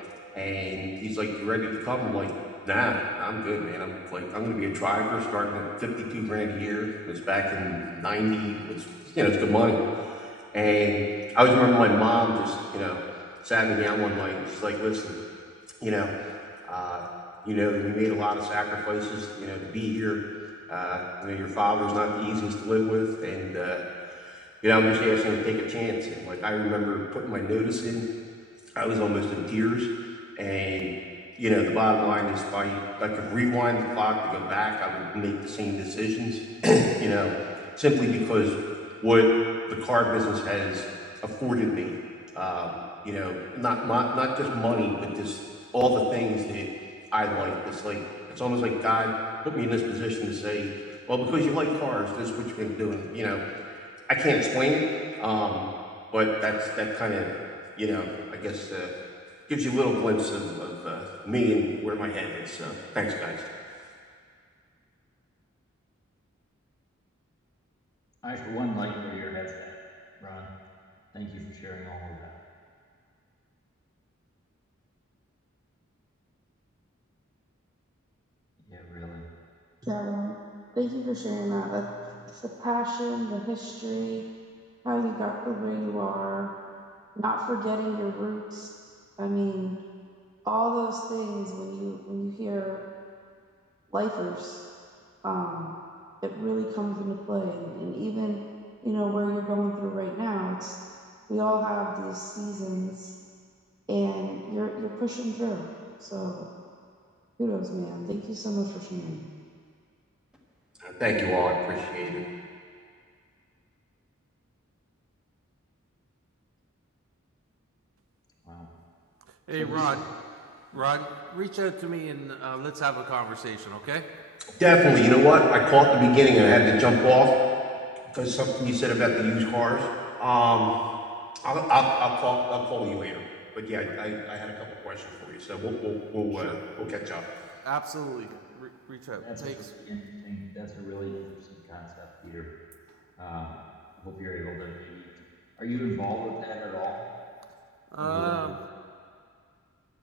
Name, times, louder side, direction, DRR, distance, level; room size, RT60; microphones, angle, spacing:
voice 1, 0.3-2.3 2.7-8.8 9.1-9.8 10.1-11.0 11.3-13.0 13.4-15.1 15.8-16.1 16.7-17.0 17.4-20.2 20.7-23.8 24.2-28.0 28.8-29.9 30.4-30.9 31.4-37.3 37.8-38.6 39.0-39.3 39.7-40.9 41.4-41.9 42.3-42.7 43.0-45.4 45.7-46.7 47.1-48.0 48.4-49.1 49.4-50.7 51.1-52.3 52.6-53.4 54.1-54.8 55.2-55.6 56.1-57.3 57.8-58.9 59.5-63.3 110.8-112.2 124.6-127.3 128.1-129.9 130.2-130.7 131.4-133.2 133.5-136.6 136.9-137.2, left 1 dB, 5° right, -2 dB, 1.4 m, -25 dB
voice 2, 68.2-69.8 70.2-70.5 71.1-72.4 78.7-79.2 118.4-118.7 119.5-120.0 138.3-138.4 139.1-142.5 143.2-143.6 144.0-145.2 145.6-147.0 148.0-148.5, equal, 20° left, -1 dB, 1.4 m, -36 dB
voice 3, 79.9-80.3 80.7-84.2 84.8-86.5 87.2-88.7 89.2-89.8 90.4-92.8 93.9-94.6 95.2-95.7 96.2-98.4 98.8-100.8 101.3-103.1 103.9-105.7 106.0-106.5 107.4-109.3, right 1 dB, 20° right, -1 dB, 0.7 m, -30 dB
voice 4, 119.5-120.1 120.7-124.1 133.8-133.9 136.3-136.6 137.6-139.7 147.9-148.6, right 6 dB, 75° right, 10 dB, 0.4 m, -31 dB
10.5 x 7.2 x 7.5 m, 2.2 s
head